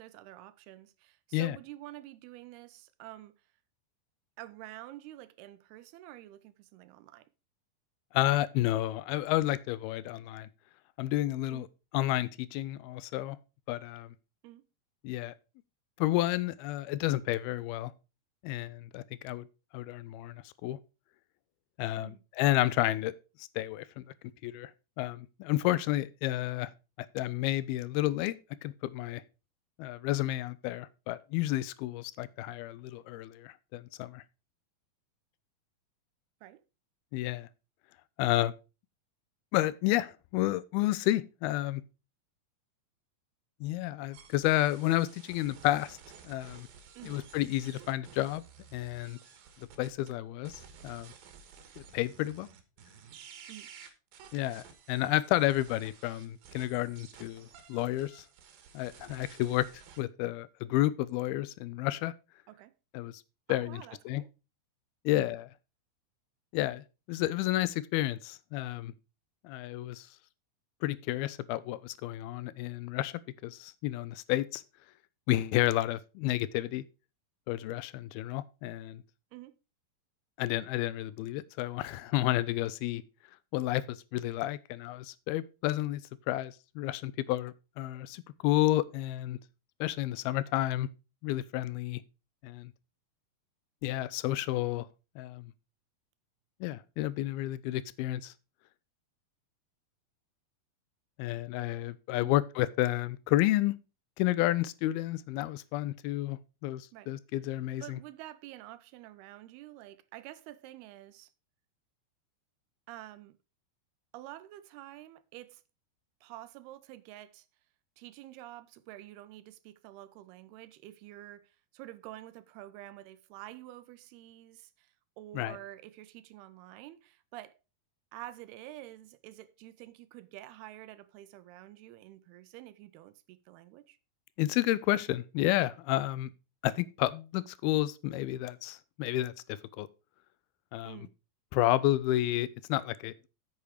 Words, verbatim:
there's other options. So Yeah. would you wanna be doing this, um, around you, like, in person, or are you looking for something online? Uh, no, I I would like to avoid online. I'm doing a Mhm, little online teaching also, but, um, mhm. yeah. For one, uh, it doesn't pay very well, and I think I would I would earn more in a school. Um, Mhm. and I'm trying to stay away from the computer. Um, unfortunately, uh, I I may be a little late. I could put my, uh, resume out there, but usually schools like to hire a little earlier than summer. Right. Yeah. Uh, but yeah, we'll we'll see. Um, yeah, because uh, when I was teaching in the past, um, it was Mhm. pretty easy to find a job, and the places I was, um, it paid pretty well. Mhm. Yeah, and I've taught everybody from kindergarten to lawyers. I I actually worked with a a group of lawyers in Russia. Okay. That was Oh, very wow, that's interesting. cool. Yeah, yeah. It was a it was a nice experience. Um, I was pretty curious about what was going on in Russia because, you know, in the States, we hear a lot of negativity towards Russia in general, and Mhm. I didn't I didn't really believe it, so I wa I wanted to go see what life was really like, and I was very pleasantly surprised. Russian people are are super cool, and especially in the summertime, really friendly and, yeah, social, um, yeah, ended up being a really good experience, and I I worked with, um, Korean kindergarten students, and that was fun too. Those Right. those kids are But amazing. would that be an option around you? Like, I guess the thing is, um, a lot of the time, it's possible to get teaching jobs where you don't need to speak the local language if you're sort of going with a program where they fly you overseas Right. or if you're teaching online. But as it is, is it do you think you could get hired at a place around you in person if you don't speak the language? It's a good question. Yeah, um, I think public schools, maybe that's maybe that's difficult. Um, Mm, Probably it's not like it.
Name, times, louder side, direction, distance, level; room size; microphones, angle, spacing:
voice 1, 0.0-3.3 4.4-7.3 11.5-11.7 14.4-14.6 22.0-22.2 36.4-36.6 47.0-47.2 53.5-53.7 62.5-62.7 63.5-64.3 65.1-65.2 79.3-79.6 102.1-102.4 106.9-107.1 107.8-111.3 112.9-113.4 114.1-115.6 116.2-117.5 118.0-127.6 128.1-134.0 140.8-141.1, right 15 dB, 85° right, 2.7 m, -48 dB
voice 2, 8.1-10.5 11.0-11.7 11.9-13.4 13.7-14.1 15.0-15.3 16.0-17.9 18.4-19.4 19.7-20.8 21.8-23.1 23.4-24.1 24.4-24.7 25.0-26.7 27.1-28.4 28.6-29.2 29.8-34.2 37.1-37.5 38.2-38.5 39.5-41.8 43.6-46.0 46.3-46.7 47.0-48.4 48.7-49.2 49.6-51.1 51.9-52.5 54.3-58.2 58.7-62.1 62.9-63.2 63.5-64.2 65.1-65.5 66.5-68.9 69.4-70.1 70.8-73.1 73.4-74.6 75.3-76.8 77.5-79.0 80.4-83.0 83.5-86.0 86.3-89.4 89.8-90.9 91.2-92.0 92.4-92.7 93.8-94.9 95.2-95.5 96.6-98.3 101.2-103.8 104.2-108.0 125.3-125.6 134.4-136.3 136.6-139.9 140.7-141.0 141.5-143.3, left 15 dB, 85° left, 2.5 m, -31 dB
sound 1, 44.1-50.1 50.5-60.0, right 7 dB, 70° right, 3.1 m, -53 dB
8.9 x 7.0 x 4.8 m
omnidirectional pair, 4.4 m